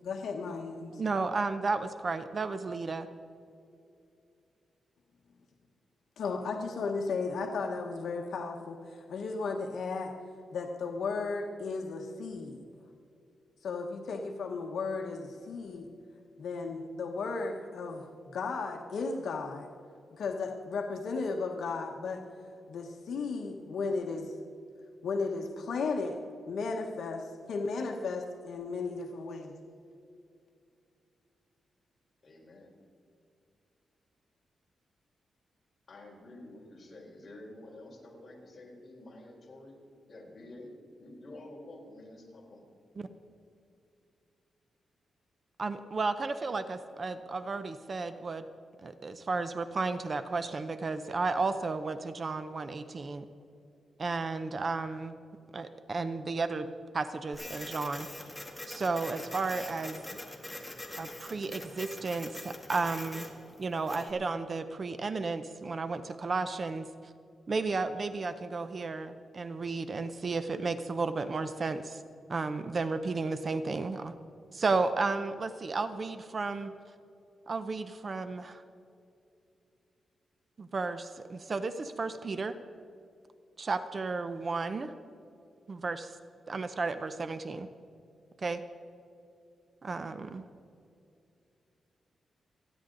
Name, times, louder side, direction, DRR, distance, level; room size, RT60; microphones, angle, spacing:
voice 1, 0.0-1.0 6.2-10.1 10.5-12.6 13.6-15.9 16.4-19.7 20.1-22.2 22.7-24.3 25.0-26.2 26.5-29.5, left 4 dB, 70° left, 2 dB, 1.1 m, -35 dB
voice 2, 0.9-3.1 45.6-48.4 48.8-53.3 54.0-55.2 55.5-56.7 56.9-58.1 58.7-60.0 61.0-63.3 63.6-66.9 67.5-72.0 72.3-74.1 74.5-76.7 77.5-78.6 80.6-82.5 83.6-84.9 85.7-86.1 86.5-87.7 88.4-88.6 89.8-90.4, right 3 dB, 35° right, 10 dB, 0.6 m, -33 dB
voice 3, 32.2-32.7 35.9-39.8 40.1-40.7 41.0-42.6, left 1 dB, 35° left, -3 dB, 4.3 m, -49 dB
Printer, 57.3-64.1, left 1 dB, 5° left, 1.8 m, -44 dB
28.5 x 10.0 x 3.9 m, 2.5 s
wide cardioid pair, 150°, 0 cm